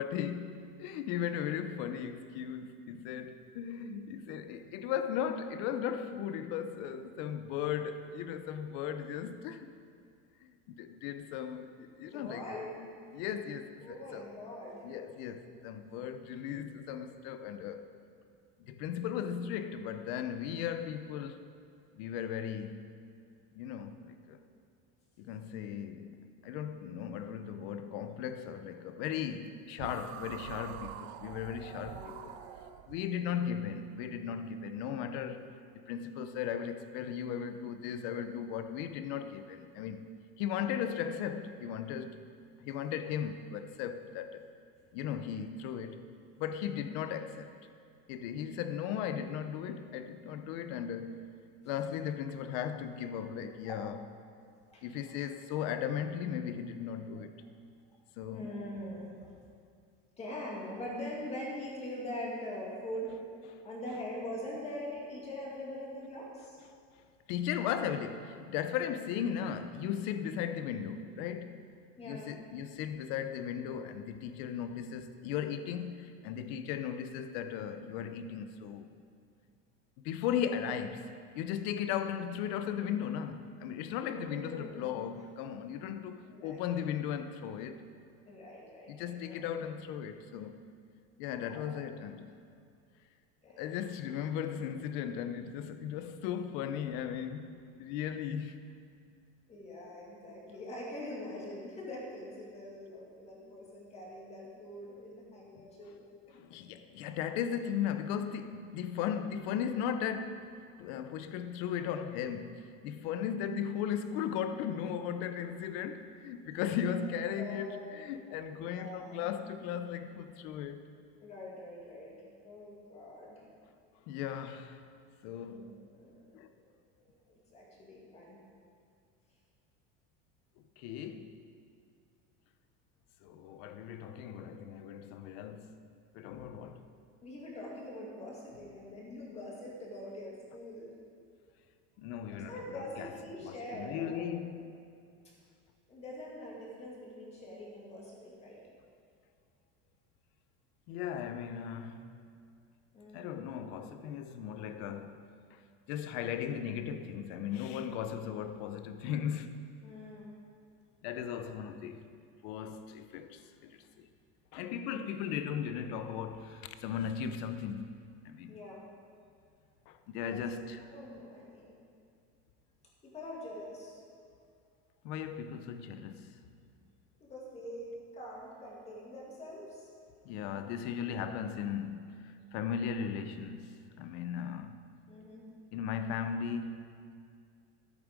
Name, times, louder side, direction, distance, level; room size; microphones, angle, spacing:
voice 1, 0.0-9.7 10.4-14.3 14.8-17.9 18.6-21.4 21.9-22.9 23.5-24.4 25.2-32.3 32.9-35.5 35.7-40.1 40.4-42.2 42.6-44.5 44.9-46.0 46.4-47.5 48.1-51.2 51.7-54.0 54.8-57.4 58.2-58.5 63.5-63.6 67.3-71.6 72.0-78.9 80.0-87.8 88.9-90.6 91.2-92.3 93.6-98.6 106.3-110.5 110.8-120.8 124.1-124.8 125.2-125.7 126.3-126.5 130.8-131.4 133.2-135.7 136.1-136.8 142.0-142.6 143.0-143.1 143.4-144.6 150.9-152.1 153.1-155.2 155.5-155.6 155.9-159.6 161.0-162.0 162.4-164.1 164.5-168.6 169.9-170.8 175.0-176.4 180.2-184.8 185.7-186.8, left 8 dB, 55° left, 0.8 m, -37 dB
voice 2, 12.0-12.7 13.8-14.9 31.6-32.8 53.6-53.7 54.7-54.8 58.3-59.2 60.2-63.2 63.6-66.6 72.0-72.3 80.4-80.6 84.1-85.0 86.1-86.7 88.3-89.6 91.4-91.7 93.4-93.8 99.5-106.1 106.7-106.8 116.7-116.9 117.3-118.0 118.6-119.3 121.2-122.2 122.4-123.4 125.5-126.7 127.0-128.4 137.2-140.9 142.3-144.3 145.9-148.6 152.9-153.2 159.8-160.3 168.5-168.8 170.3-170.4 170.9-171.8 173.0-174.0 177.2-179.9 185.1-185.5, left 1 dB, 20° left, 2.2 m, -44 dB
sound 1, 29.8-33.0, right 14 dB, 85° right, 0.5 m, -45 dB
14.5 x 8.6 x 5.1 m
cardioid pair, 180°, 32 cm